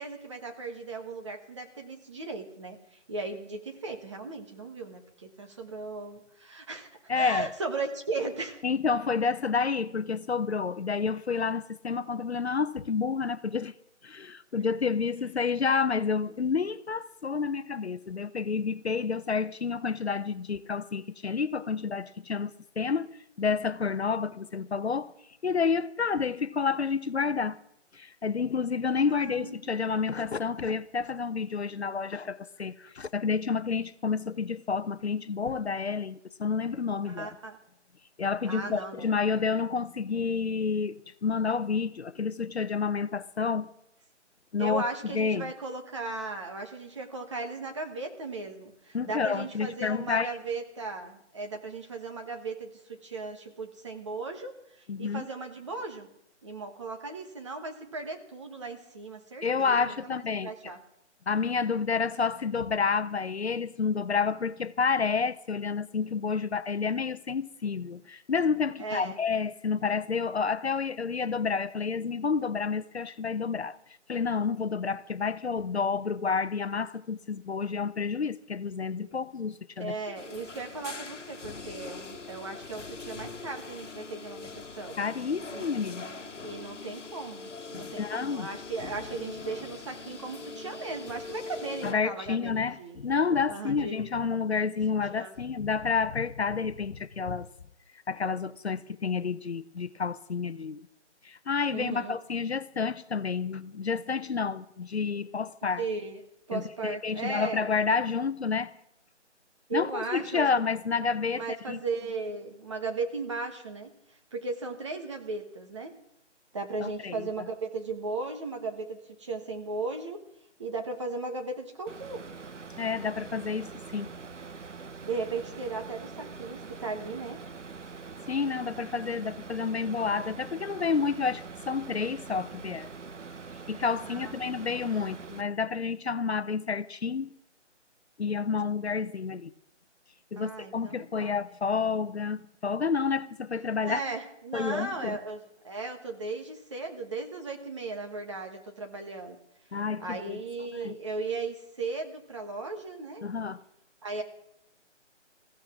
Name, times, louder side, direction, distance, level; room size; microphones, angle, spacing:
voice 1, 0.0-2.8 3.1-6.9 7.1-8.6 29.1-29.6 37.0-37.6 38.5-39.0 44.6-56.1 56.4-60.2 60.4-60.8 68.8-69.2 79.8-85.0 85.5-92.5 92.8-93.0 93.5-94.0 95.1-95.3 101.7-102.2 105.8-106.2 106.5-107.7 109.7-110.5 111.3-113.9 114.3-116.0 116.5-120.2 120.6-122.2 125.0-127.4 134.0-134.5 140.4-141.3 143.8-149.4 150.0-153.2 154.0-154.2, right 3 dB, 25° right, 1.3 m, -36 dB
voice 2, 7.1-7.5 8.6-13.7 14.0-23.1 23.4-25.1 25.4-27.6 27.9-37.4 38.2-43.7 44.5-45.5 48.9-50.4 54.9-55.3 59.4-60.7 61.3-73.7 74.1-79.9 85.0-86.0 88.0-88.5 91.8-97.5 97.9-100.8 101.2-105.8 106.5-108.7 109.7-111.8 116.8-117.3 122.8-124.1 128.3-132.9 133.7-137.3 138.2-139.5 140.3-144.0 144.5-145.2 149.7-150.4 150.7-151.0 153.2-153.6, left 5 dB, 60° left, 0.8 m, -29 dB
sound 1, 80.2-91.9, left 4 dB, 80° left, 1.4 m, -42 dB
sound 2, 121.9-135.4, right 4 dB, 75° right, 1.1 m, -44 dB
20.5 x 15.0 x 3.7 m
figure-of-eight pair, 160°, 36 cm